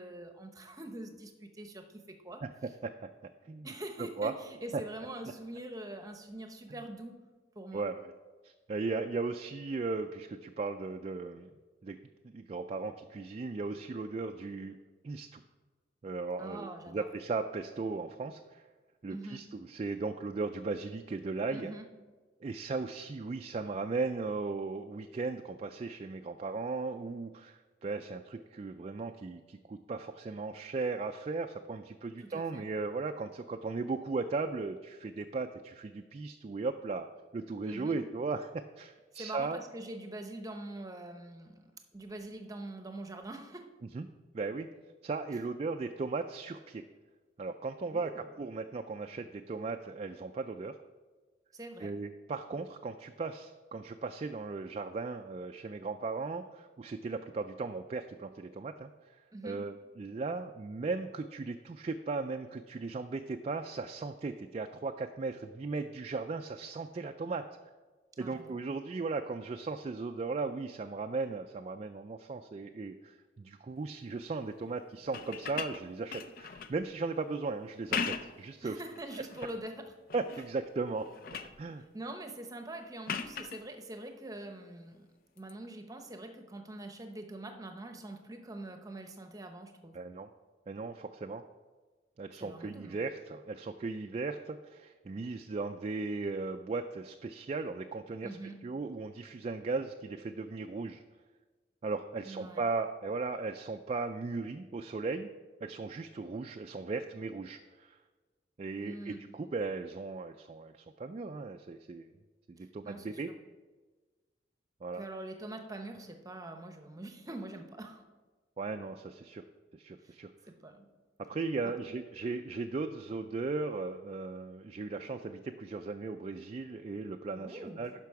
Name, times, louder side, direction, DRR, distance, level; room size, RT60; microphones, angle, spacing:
voice 1, 0.0-2.4 3.6-7.2 7.5-7.9 16.4-17.1 19.1-19.4 21.5-21.9 32.2-32.7 37.6-38.0 39.1-43.7 47.9-48.4 51.5-52.0 59.3-59.7 68.2-68.6 78.6-79.9 81.9-85.1 85.4-90.0 92.4-93.0 98.2-98.8 102.2-102.6 108.8-109.2 112.6-113.3 114.9-118.0 120.0-120.2 120.5-120.8 121.6-121.7 127.4-127.9, right 1 dB, 20° right, 6 dB, 0.8 m, -44 dB
voice 2, 4.0-4.3 4.7-4.8 7.7-8.1 8.4-11.5 11.8-12.0 12.2-14.8 15.0-15.4 16.0-18.6 19.0-21.7 22.4-39.6 43.9-44.1 44.3-44.7 45.0-46.8 47.4-50.8 51.8-59.2 59.4-67.5 68.2-78.8 80.1-81.1 81.6-81.8 89.9-90.3 90.7-91.4 92.2-98.4 98.6-101.0 101.8-105.3 105.6-108.0 108.6-112.1 112.5-113.3 114.8-115.0 118.6-119.4 119.7-120.3 121.3-127.9, right 3 dB, 35° right, 6 dB, 0.3 m, -37 dB
sound 1, 75.0-76.8 77.7-78.5 79.0-79.6 80.1-80.6 80.9-81.6 83.1-83.6 85.4-85.5, left 6 dB, 50° left, 0.5 m, -38 dB
10.5 x 6.0 x 4.7 m, 1.3 s
head